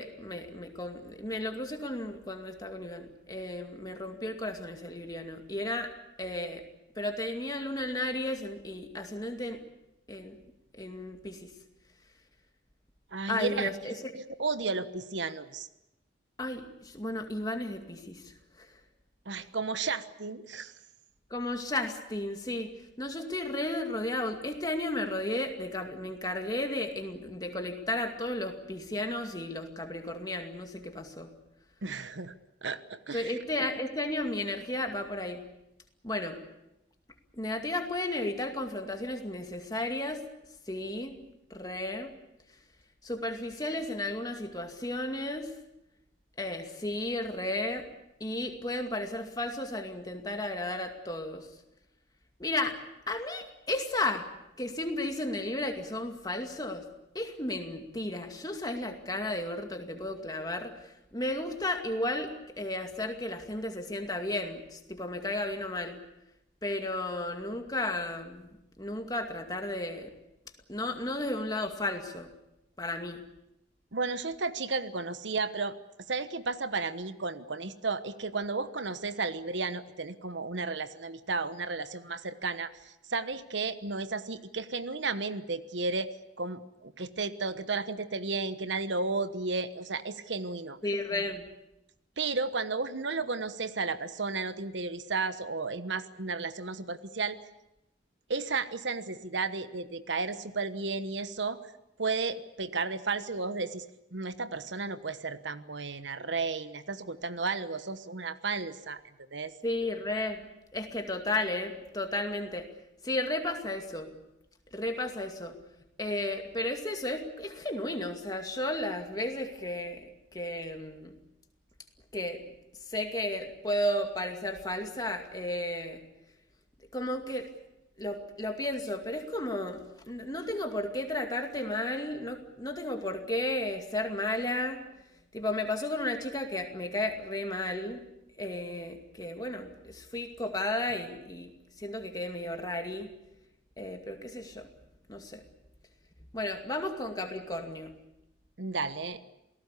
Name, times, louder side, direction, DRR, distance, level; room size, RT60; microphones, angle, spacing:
voice 1, 0.0-5.9 6.2-6.6 7.0-9.6 10.1-10.4 10.7-11.5 13.3-14.0 16.4-18.8 21.3-22.7 23.0-31.3 33.1-35.4 36.0-36.4 37.3-40.2 40.7-41.2 41.5-42.1 43.0-45.5 46.4-47.9 48.2-51.5 52.4-52.8 53.1-54.3 54.6-56.9 57.1-62.3 62.6-66.0 66.6-68.5 68.8-70.1 70.7-72.3 72.8-73.2 90.8-91.4 109.6-110.5 110.7-112.7 113.0-114.1 114.7-115.5 116.0-121.1 122.1-122.4 122.9-126.0 126.9-127.5 128.0-134.8 135.3-138.0 138.4-143.1 143.8-144.7 145.1-145.4 146.3-148.0, left 1 dB, 20° left, 5 dB, 2.3 m, -34 dB
voice 2, 13.1-13.7 14.1-15.7 19.2-20.7 31.8-32.3 32.6-33.4 73.9-75.8 76.1-90.8 92.2-97.4 98.3-101.6 102.0-103.8 104.1-109.0 109.3-109.5 148.6-149.2, right 4 dB, 75° right, 12 dB, 1.2 m, -33 dB
28.0 x 18.5 x 8.4 m, 0.89 s
head